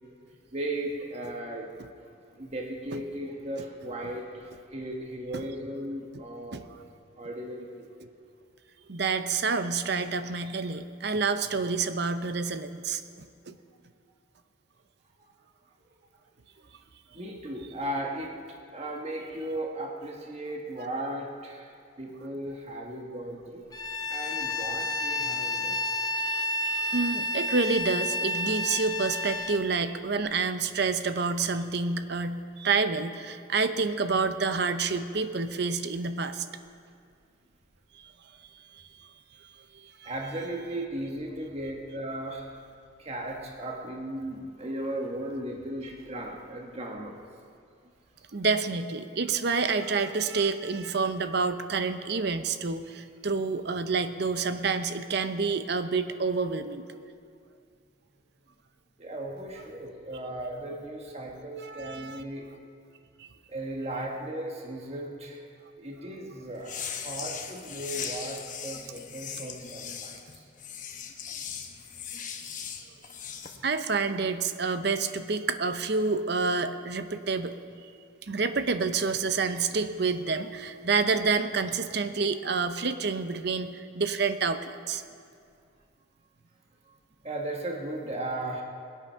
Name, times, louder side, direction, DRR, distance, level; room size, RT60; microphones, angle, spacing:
voice 1, 0.5-1.7 2.4-6.6 7.2-8.1 17.1-18.3 18.7-21.7 22.0-23.6 24.1-25.8 40.0-42.6 43.0-47.1 59.0-62.5 63.5-65.5 65.8-70.4 86.9-87.0 87.2-88.6, right 1 dB, 30° right, 0 dB, 1.4 m, -36 dB
voice 2, 8.9-13.0 13.5-13.6 26.2-36.5 38.7-39.1 39.4-40.1 48.3-56.9 61.6-62.2 63.2-63.3 73.6-77.6 78.2-85.0, right 4 dB, 55° right, 10 dB, 0.7 m, -28 dB
Bowed string instrument, 23.7-29.6, left 2 dB, 20° left, 0.6 m, -30 dB
sound 1, 66.6-73.6, left 7 dB, 40° left, 1.0 m, -39 dB
20.0 x 8.9 x 5.7 m, 2.3 s
head